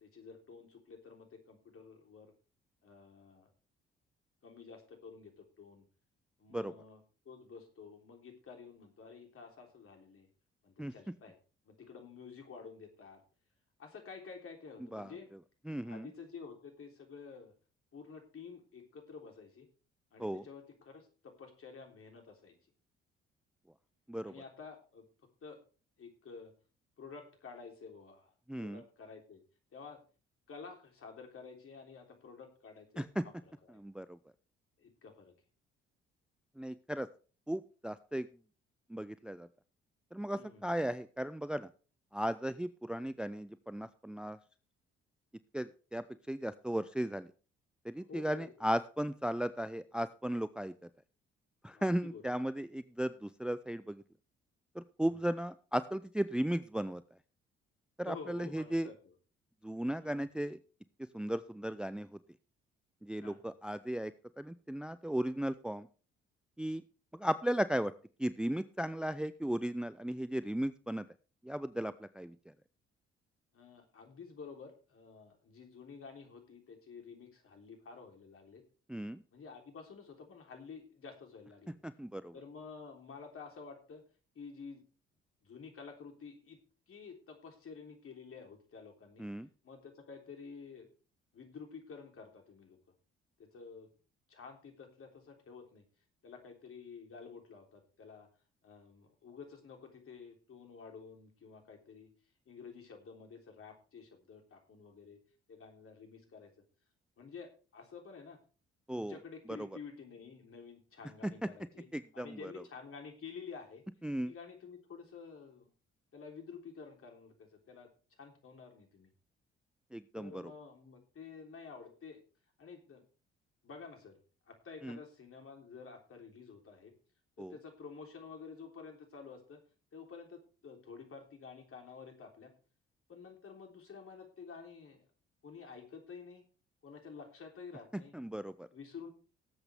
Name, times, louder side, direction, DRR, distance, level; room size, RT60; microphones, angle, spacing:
voice 1, 0.0-2.3 2.8-3.5 4.4-5.8 6.4-7.0 7.3-10.3 10.6-11.4 11.7-13.2 13.8-15.3 15.9-17.5 17.9-19.7 20.1-22.5 24.2-25.1 25.4-25.6 26.0-26.5 27.0-28.3 28.6-29.4 29.7-30.0 30.5-33.3 33.6-33.8 34.8-35.3 40.3-40.8 47.9-48.5 51.7-52.4 55.1-55.2 58.0-59.1 60.0-60.2 63.2-63.4 73.5-78.6 79.3-81.7 82.3-84.0 84.4-84.8 85.4-86.6 86.9-89.3 89.6-90.9 91.3-92.8 93.4-93.9 94.3-95.8 96.2-98.3 98.6-102.1 102.5-105.2 105.5-106.5 107.2-108.4 108.9-111.9 112.1-113.8 114.3-115.7 116.1-117.9 118.2-119.1 120.1-122.2 122.6-123.0 123.6-124.2 124.5-126.9 127.4-129.6 129.9-132.5 133.1-135.0 135.4-136.4 136.8-138.1 138.7-139.1, left 5 dB, 50° left, 3 dB, 3.5 m, -51 dB
voice 2, 15.7-16.1 20.2-20.4 24.1-24.3 28.5-28.8 33.0-33.2 33.8-34.2 36.6-37.1 37.5-38.3 38.9-39.5 40.1-41.7 42.1-44.4 45.5-47.3 47.8-50.7 51.6-54.0 54.8-57.0 58.0-58.9 59.6-60.6 61.1-62.1 63.0-64.1 64.4-65.9 66.6-66.8 67.1-67.9 68.2-71.0 71.4-72.4 78.9-79.2 81.8-82.3 89.2-89.5 108.9-109.2 109.5-109.6 111.2-111.5 111.9-112.5 114.0-114.3 119.9-120.5 124.8-125.0 127.4-127.5 138.1-138.7, right 1 dB, 5° right, 14 dB, 0.6 m, -36 dB
18.0 x 8.0 x 3.4 m, 0.37 s
hypercardioid pair, 45°, 29 cm